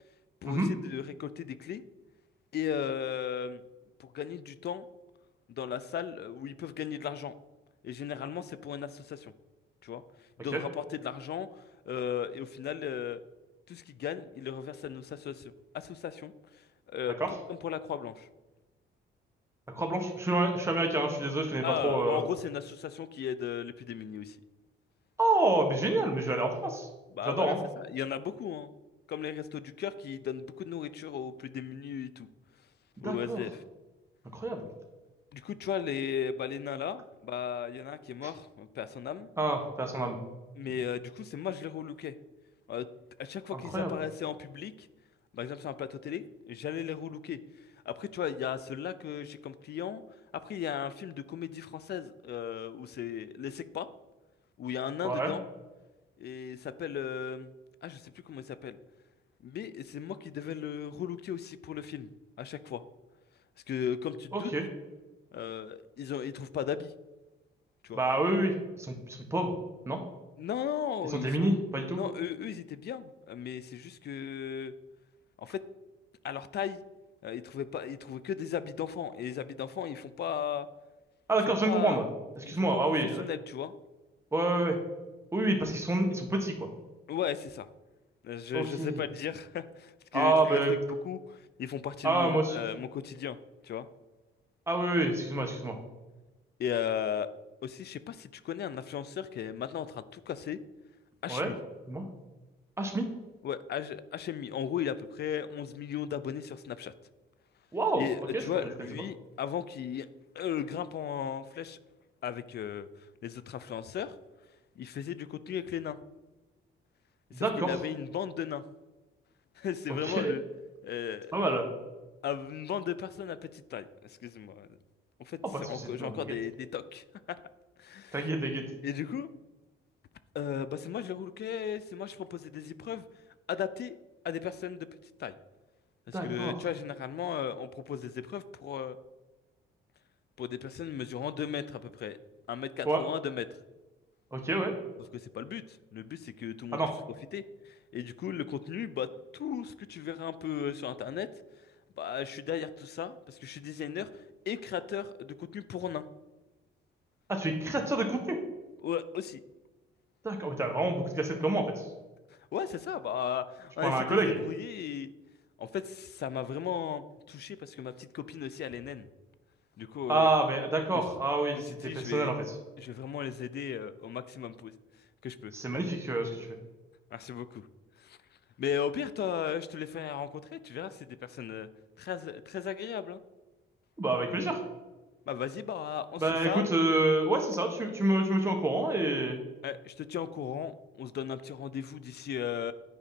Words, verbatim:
pour mm-hmm. essayer de récolter des clés et euh, pour gagner du temps dans la salle où ils peuvent gagner de l'argent. Et généralement, c'est pour une association, tu vois. Ils okay. doivent rapporter de l'argent euh, et au final, euh, tout ce qu'ils gagnent, ils le reversent à nos associations, associations euh, comme pour la Croix-Blanche. La Croix-Blanche, je suis, je suis américain, je suis désolé, je connais ah, pas trop. Euh... En gros, c'est une association qui aide les plus démunis aussi. Oh, mais génial, mais je vais aller en France. Bah, J'adore. Voilà, hein. Il y en a beaucoup, hein. Comme les Restos du Cœur qui donnent beaucoup de nourriture aux plus démunis et tout. Au S D F. Incroyable. Du coup, tu vois, les, bah, les nains là, bah, il y en a un qui est mort, paix à son âme. Ah, paix à son âme. Mais euh, du coup, c'est moi, je les relooké. Euh, à chaque fois qu'ils apparaissaient en public, par exemple sur un plateau télé, j'allais les relooker. Après, tu vois, il y a ceux-là que j'ai comme client. Après, il y a un film de comédie française euh, où c'est Les Secpas, où il y a un nain ouais. dedans. Et il s'appelle. Euh... Ah, je sais plus comment il s'appelle. Mais c'est moi qui devais le relooker aussi pour le film, à chaque fois. Parce que, comme tu te okay. doutes, euh, ils ne trouvent pas d'habits. Bah oui, oui, ils sont, ils sont pauvres, non? Non, non. Ils sont démunis, pas du tout. Non, eux, eux, ils étaient bien. Mais c'est juste que. En fait, à leur taille. Euh, ils trouvaient pas, ils trouvaient que des habits d'enfants et les habits d'enfants ils font pas. Ah d'accord, je viens de comprendre. Excuse-moi, ah oui. Tu vois. Ouais, ouais, ouais. Oui, oui, parce qu'ils sont, ils sont petits quoi. Ouais, c'est ça. Je, okay. je sais pas le dire parce que ah, bah... beaucoup, ils font partie ah, de mon, euh, mon quotidien, tu vois. Ah oui, oui, excuse-moi, excuse-moi. Et euh, aussi, je sais pas si tu connais un influenceur qui est maintenant en train de tout casser. H M I. Ouais. Moi. H M I. Ouais, H M I. En gros, il a à peu près onze millions d'abonnés sur Snapchat. Waouh! Et okay, tu vois, lui, avant qu'il euh, grimpe en flèche avec euh, les autres influenceurs, il faisait du contenu avec les nains. D'accord. Il avait une bande de nains. C'est okay. vraiment le, euh, pas mal. Une bande de personnes à petite taille. Excusez-moi. En fait, oh, j'ai encore des, des tocs. T'inquiète, t'inquiète. Et du coup, euh, bah, c'est moi, je les relooké, c'est moi, je proposais des épreuves adaptées à des personnes de petite taille. Parce que tu vois, généralement, euh, on propose des épreuves pour, euh, pour des personnes mesurant deux mètres à peu près. un mètre quatre-vingts, ouais. deux mètres. Ok, ouais. Parce que c'est pas le but. Le but, c'est que tout le monde ah puisse profiter. Et du coup, le contenu, bah, tout ce que tu verras un peu sur Internet, bah, je suis derrière tout ça parce que je suis designer et créateur de contenu pour nains. Ah, tu es créateur de contenu? Ouais, aussi. D'accord, mais t'as vraiment beaucoup de cassettes comme moi en fait. Ouais, c'est ça. Bah, je prends un collègue. Et... En fait, ça m'a vraiment touché parce que ma petite copine aussi, elle est naine. Du coup, ah, euh, mais d'accord. Ah oui, c'était personnel en fait. Je vais vraiment les aider euh, au maximum que je peux. C'est magnifique euh, ce que tu fais. Merci beaucoup. Mais au pire, toi, je te les fais rencontrer. Tu verras, c'est des personnes euh, très, très agréables. Hein. Bah, avec plaisir. Bah, vas-y, bah, on bah, se Bah, écoute, euh, ouais, c'est ça. Tu, tu, me, tu me tiens au courant et. Ouais, je te tiens au courant. On se donne un petit rendez-vous d'ici. Euh,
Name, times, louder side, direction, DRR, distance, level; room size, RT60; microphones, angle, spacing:
voice 1, 0.4-1.8 2.5-3.6 4.0-4.9 5.5-7.3 7.8-9.3 9.8-10.0 10.4-13.2 13.7-16.3 16.9-18.3 21.6-24.4 27.1-28.7 29.1-32.3 33.0-33.6 35.3-39.3 40.6-42.1 42.7-42.9 43.2-44.9 45.3-47.4 47.9-50.0 50.4-53.9 54.6-55.4 56.2-57.5 57.8-58.8 59.4-62.1 62.4-62.8 63.7-64.5 65.3-66.9 67.8-68.0 70.4-71.6 71.9-74.7 75.4-75.6 76.2-76.8 77.2-80.7 81.6-82.0 82.5-83.7 87.1-87.7 88.2-90.8 91.0-93.4 93.6-93.9 96.6-97.3 97.6-100.6 101.2-101.6 103.4-106.9 107.9-110.1 110.3-111.8 112.2-112.9 113.2-114.1 114.8-116.0 117.3-118.6 119.6-120.4 120.8-121.3 122.2-124.7 125.2-127.0 127.8-128.3 128.8-129.3 130.3-133.0 133.5-134.0 134.2-134.9 135.2-135.3 136.1-139.0 140.4-142.2 142.5-143.4 145.1-146.8 147.3-151.3 152.0-156.1 158.8-159.4 162.5-165.1 165.6-169.1 169.8-170.3 170.9-171.0 171.7-172.3 172.8-174.7 175.2-175.5 177.1-177.7 178.0-178.2 178.6-181.7 182.0-183.2 185.3-186.7 189.6-192.7, left 9 dB, 55° left, 15 dB, 0.5 m, -36 dB
voice 2, 19.7-22.2 25.2-26.9 27.2-27.6 33.0-33.4 34.3-34.7 39.4-40.2 43.5-43.9 55.0-55.3 64.3-64.6 67.9-69.5 69.9-70.0 71.1-72.0 81.3-82.0 82.4-83.2 84.3-84.8 85.3-86.5 88.5-89.0 90.1-90.8 92.0-92.6 94.7-95.8 101.3-101.5 101.9-102.0 102.8-103.1 107.7-108.1 108.3-108.7 117.3-117.7 120.0-120.3 121.3-121.7 125.5-126.2 128.1-128.6 136.1-136.6 142.8-143.0 144.3-144.7 146.7-146.9 157.3-158.4 160.2-161.9 163.8-164.4 170.1-172.3 175.5-176.5 184.0-184.6 186.2-189.4, right 2 dB, 15° right, 3 dB, 1.6 m, -28 dB
10.0 x 5.0 x 4.3 m, 1.1 s
cardioid pair, 90°, 20 cm